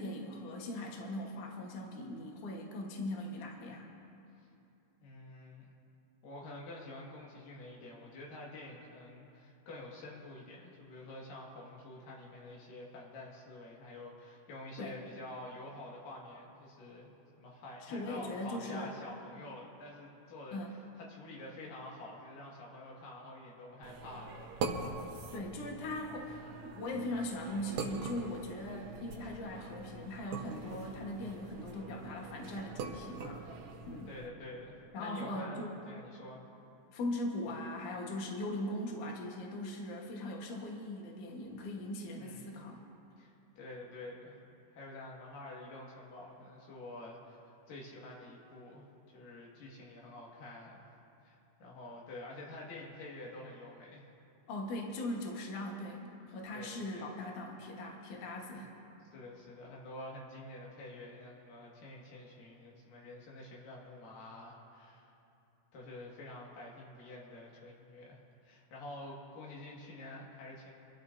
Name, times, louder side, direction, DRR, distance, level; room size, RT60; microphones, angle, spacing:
voice 1, 0.0-3.9 14.8-15.0 17.8-18.9 20.5-20.8 25.3-33.5 33.9-34.1 34.9-35.8 36.9-42.8 54.5-58.7, left 1 dB, 70° left, -1 dB, 2.7 m, -40 dB
voice 2, 5.0-5.7 6.2-17.1 17.4-20.6 21.0-24.7 34.1-36.4 42.2-42.6 43.2-44.4 44.7-50.8 51.2-54.1 56.5-57.1 59.1-65.1 65.7-70.7, left 2 dB, 90° left, -3 dB, 3.5 m, -48 dB
sound 1, 23.8-34.3, right 4 dB, 70° right, 1.9 m, -43 dB
27.5 x 12.0 x 2.6 m, 2.7 s
omnidirectional pair, 3.8 m